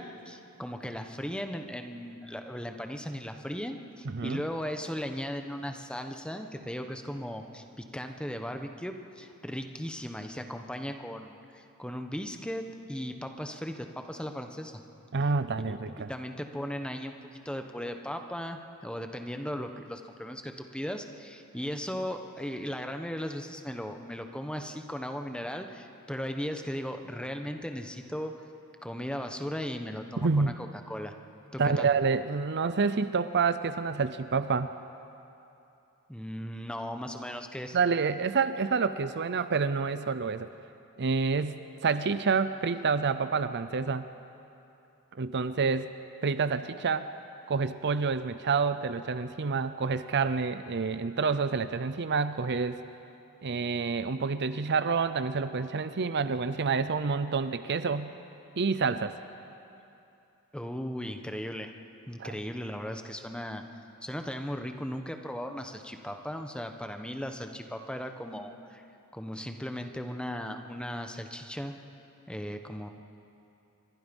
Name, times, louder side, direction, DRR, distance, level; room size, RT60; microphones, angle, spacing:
voice 1, 0.0-12.6 12.9-14.8 15.7-15.8 16.1-28.5 28.8-31.1 31.5-31.9 36.1-37.8 60.5-61.7 62.1-63.6 64.0-68.8 69.1-71.7 72.3-72.9, equal, 5° left, 5 dB, 1.2 m, -37 dB
voice 2, 4.1-4.4 15.1-16.1 30.2-30.6 31.6-34.7 37.7-40.5 41.0-44.1 45.1-45.9 46.2-47.1 47.5-52.8 53.4-58.1 58.6-59.2 62.2-62.3, right 5 dB, 50° right, 12 dB, 0.6 m, -28 dB
27.5 x 24.0 x 5.4 m, 2.8 s
head